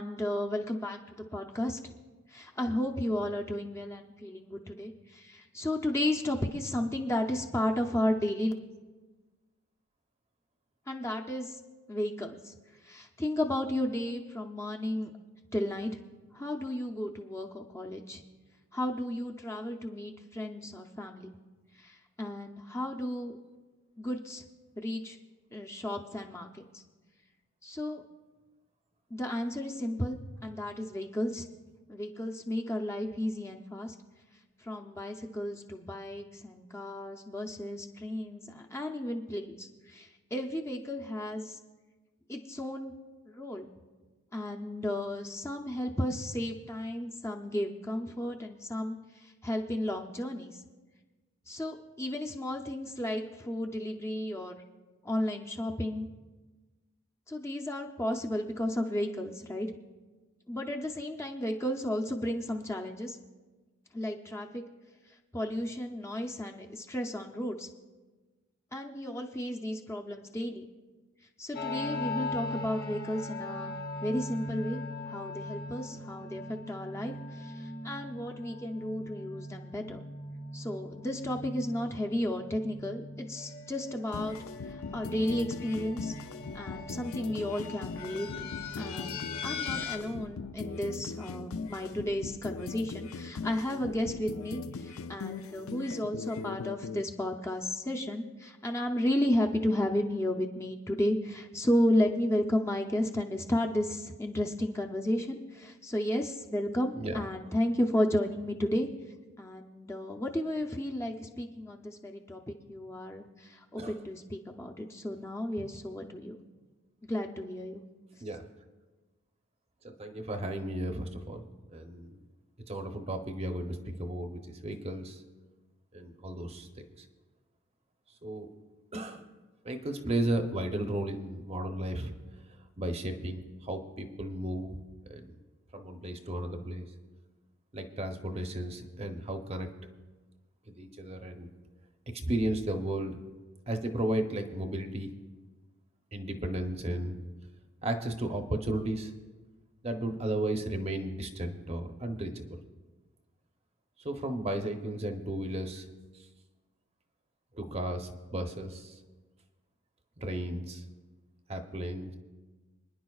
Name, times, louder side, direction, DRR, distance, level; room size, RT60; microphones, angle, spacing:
voice 1, 0.0-2.0 2.3-8.5 10.9-11.6 11.9-12.6 12.8-15.1 15.5-15.9 16.3-18.2 18.7-21.3 21.8-23.4 24.0-24.4 24.8-25.2 25.5-26.8 27.6-28.0 29.1-31.5 31.9-33.9 34.6-41.6 42.3-42.9 43.3-43.7 44.3-50.6 51.5-54.6 55.0-56.1 57.3-59.7 60.5-63.2 63.9-64.6 65.3-67.7 68.7-70.7 71.4-74.8 75.1-80.0 80.5-84.4 84.6-86.1 86.5-108.9 109.4-116.3 117.0-117.8, left 1 dB, 10° left, 2 dB, 0.6 m, -33 dB
sound 1, 71.5-90.0, left 3 dB, 45° left, 1.2 m, -40 dB
sound 2, 84.1-97.0, left 4 dB, 80° left, 0.5 m, -40 dB
voice 2, 119.8-122.2 122.7-125.2 125.9-127.1 128.2-128.5 128.9-129.3 129.6-132.1 132.8-134.8 135.1-135.4 135.7-136.9 137.7-139.7 140.7-141.5 142.1-143.2 143.7-145.1 146.1-147.2 147.8-149.1 149.8-152.6 154.0-155.9 156.1-156.3 157.5-159.0 160.2-160.8 161.5-162.2, right 1 dB, 30° right, 6 dB, 0.7 m, -34 dB
25.5 x 10.0 x 2.4 m, 1.3 s
head